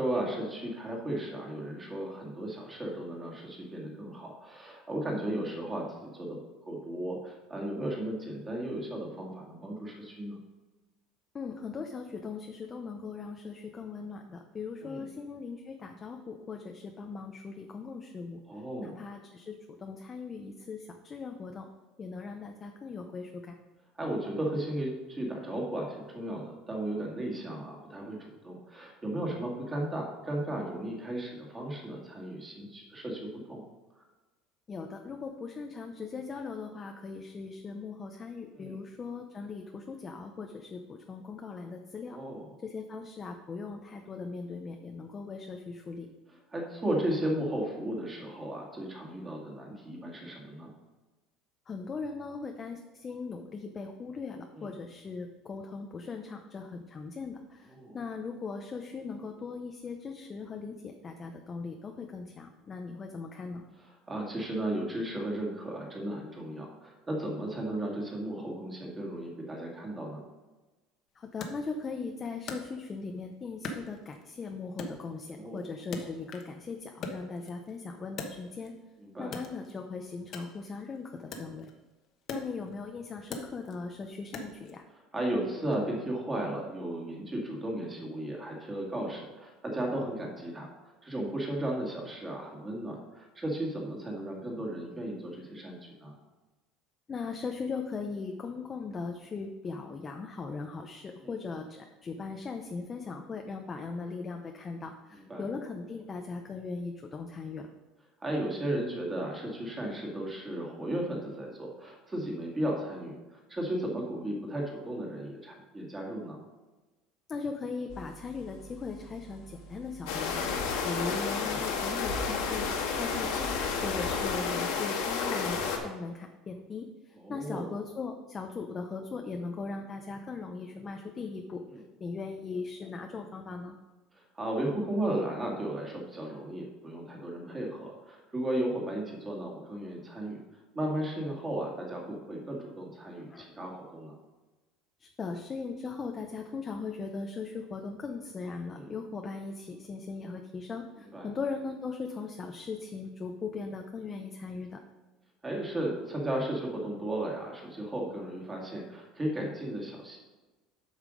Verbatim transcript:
说啊，社区开会时啊，有人说很多小事儿都能让社区变得更好。啊，我感觉有时候啊，自己做的不够多。啊，有没有什么简单又有效的方法能帮助社区呢？嗯，很多小举动其实都能够让社区更温暖的，比如说嗯，新邻居打招呼，或者是帮忙处理公共事务，哪哦，怕只是主动参与一次小志愿活动，也能让大家更有归属感。哎，我觉得和新邻居打招呼啊挺重要的，但我有点内向啊，不太会主动。有没有什么不尴尬、尴尬、容易开始的方式呢？参与新区社区互动？有的，如果不擅长直接交流的话，可以试一试幕后参与，比如嗯，说整理图书角，或者是补充公告栏的资料。这哦，些方式啊，不用太多的面对面，也能够为社区出力。哎，做这些幕后服务的时候啊，最常遇到的难题一般是什么呢？很多人呢会担心努力被忽略了，或者嗯，是沟通不顺畅，这很常见的。哦。那如果社区能够多一些支持和理解，大家的动力都会更强。那你会怎么看呢？啊，其实呢，有支持和认可啊，真的很重要。那怎么才能让这些幕后贡献更容易被大家看到呢？好的，那就可以在社区群里面定期的感谢幕后的贡献，或者哦，设置一个感谢角，让大家分享温暖瞬间。明白。慢慢的就会形成互相认可的氛围。那你有没有印象深刻的社区善举呀？啊，有次啊，电梯坏了，有邻居主动联系物业，还贴了告示，大家都很感激他。这种不声张的小事啊，很温暖。社区怎么才能让更多人愿意做这些善举呢？那社区就可以公共的去表扬好人好事，或嗯，者展举办善行分享会，让榜样的力量被看到。明白。有了肯定，大家更愿意主动参与了。还有些人觉得啊，社区善事都是活跃分子在做，自己没必要参与。社区怎么鼓励不太主动的人也参也加入呢？那就可以把参与的机会拆成简单的小目标，比如轮流整理客户快递箱，或者是联系公告栏，让门槛变低。那小合哦，作、小组的合作也能够让大家更容易去迈出第一步。嗯。你愿意是哪种方法呢？啊，维护公告栏啊，对我来说比较容易，不用太多人配合。如果有伙伴一起做呢，我更愿意参与。慢慢适应后啊，大家会不会更主动参与其他活动呢？是的，适应之后，大家通常会觉得社区活动更自然了，有嗯，伙伴一起，信心也会提升。明白。很多人呢都是从小事情逐步变得更愿意参与的。哎，是参加社区活动多了呀，熟悉后更容易发现可以改进的小细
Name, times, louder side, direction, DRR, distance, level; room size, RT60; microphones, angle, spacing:
voice 1, 0.0-6.4 6.7-10.4 14.8-15.1 18.5-19.0 24.0-33.6 34.0-34.1 38.6-38.8 42.1-42.5 46.5-50.7 54.6-54.7 57.7-58.0 63.8-70.2 75.4-75.6 79.0-79.3 85.1-90.7 91.0-96.1 101.2-101.3 105.1-105.5 108.2-116.4 121.4-121.6 127.2-127.7 131.7-131.8 134.1-140.4 140.8-144.2 148.7-148.9 151.0-151.3 155.4-160.2, right 1 dB, 15° right, -1 dB, 2.1 m, -35 dB
voice 2, 11.3-18.4 18.8-21.7 22.0-23.5 34.7-42.2 42.6-46.1 51.7-63.6 71.1-78.7 79.2-81.7 82.3-84.9 97.1-107.7 117.3-120.5 120.8-122.7 122.9-123.6 123.8-131.6 132.0-133.8 143.3-143.6 145.0-154.8, left 4 dB, 25° left, 4 dB, 0.7 m, -39 dB
Wood, 71.4-73.2 73.6-74.4 74.8-76.6 76.9-78.8 79.2-84.8, left 3 dB, 45° left, 1.1 m, -43 dB
sound 1, 117.9-123.5, right 3 dB, 60° left, 1.7 m, -50 dB
sound 2, 120.1-125.8, left 5 dB, 85° left, 1.6 m, -31 dB
8.3 x 5.7 x 5.1 m, 1.2 s
cardioid pair, 135°, 0 cm